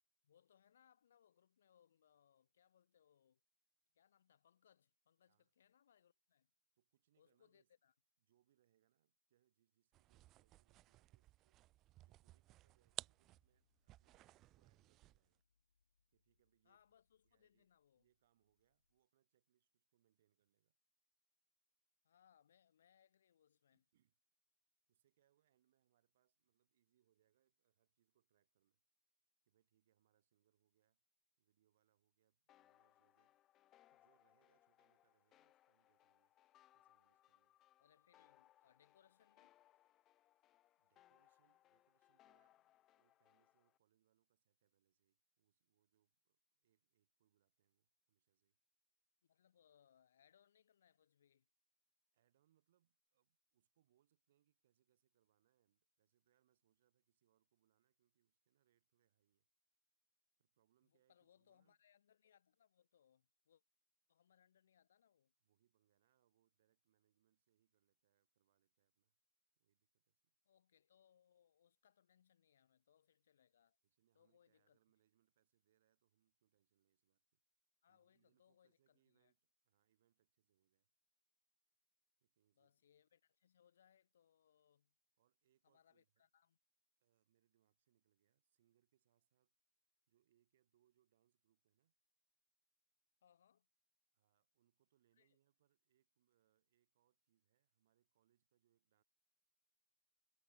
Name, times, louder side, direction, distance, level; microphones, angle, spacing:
voice 1, 0.2-3.4 3.9-6.5 7.1-7.9 16.6-18.1 22.0-23.8 37.8-39.6 49.2-51.5 60.8-63.6 64.1-65.3 70.4-73.8 74.1-74.8 77.8-79.3 82.5-84.9 85.6-86.6 93.2-93.7 95.2-95.4, left 9 dB, 45° left, 3.0 m, -74 dB
voice 2, 6.7-7.7 8.2-11.6 12.0-15.4 16.1-16.8 17.2-20.8 23.7-24.2 24.9-28.8 29.4-31.0 31.4-33.4 33.9-36.4 36.7-37.6 40.8-48.6 52.1-59.5 60.4-61.8 65.4-69.2 69.6-70.4 73.8-77.4 77.9-80.9 82.2-83.0 85.2-86.2 87.0-91.9 94.1-99.0, right 12 dB, 35° right, 4.6 m, -84 dB
Backpack Snap, 9.9-15.3, right 15 dB, 15° right, 0.4 m, -56 dB
sound 1, 12.6-19.1, left 6 dB, 65° left, 4.6 m, -90 dB
sound 2, 32.5-43.8, left 13 dB, 15° left, 0.8 m, -72 dB
hypercardioid pair, 170°, 0 cm